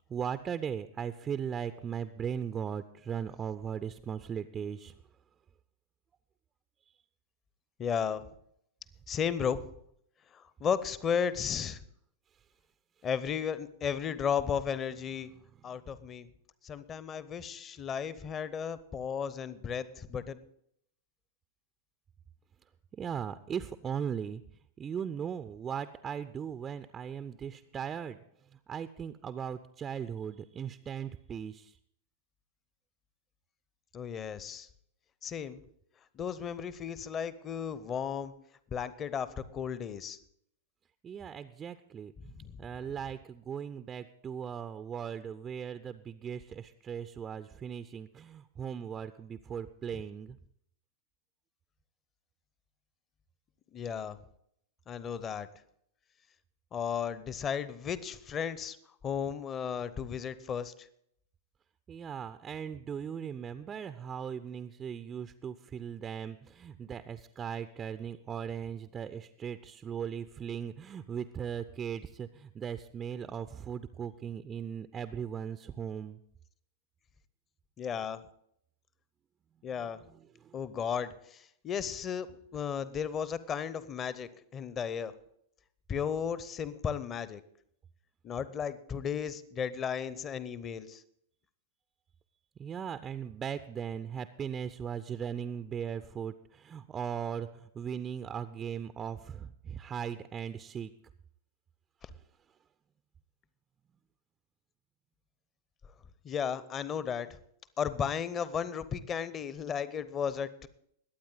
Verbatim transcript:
What a day! I feel like my brain got run over responsibilities. Yeah, same bro. Work squirts every every drop of energy out of me. Sometimes I wish life had a pause and breath button. Yeah, if only you know what I do when I am this tired. I think about childhood, instant peace. Oh yes, same. Those memory feels like a warm blanket after cold days. Yeah, exactly. Uh, like going back to a world where the biggest stress was finishing homework before playing. Yeah, I know that. Or decide which friend's home uh, to visit first. Yeah, and do you remember how evenings uh, used to fill them? The sky turning orange, the street slowly filling with uh, kids, the smell of food cooking in everyone's home. Yeah, yeah. Oh God. Yes, uh, uh, there was a kind of magic in the air. Pure, simple magic. Not like today's deadlines and emails. Yeah, and back then, happiness was running barefoot or winning a game of hide and seek. Yeah, I know that. Or buying a one rupee candy like it was a t-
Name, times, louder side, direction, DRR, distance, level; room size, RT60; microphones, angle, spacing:
voice 1, 0.1-4.9 22.9-24.4 24.8-28.2 28.7-31.7 41.0-42.1 42.6-50.4 61.9-76.2 80.1-80.6 92.6-100.9, right 8 dB, 20° right, 11 dB, 0.5 m, -38 dB
voice 2, 7.8-8.2 9.1-9.7 10.3-11.8 13.0-15.3 15.6-16.3 16.6-20.4 33.9-34.7 35.2-35.6 36.2-38.3 38.7-40.2 42.3-42.5 53.7-54.2 54.9-55.5 56.7-58.8 59.0-60.7 77.8-78.2 79.6-80.0 80.5-82.3 82.5-85.1 85.9-87.4 88.2-91.0 106.2-107.4 107.8-110.7, left 7 dB, 25° left, 16 dB, 0.8 m, -34 dB
21.5 x 8.9 x 3.9 m, 0.70 s
figure-of-eight pair, 100°, 0 cm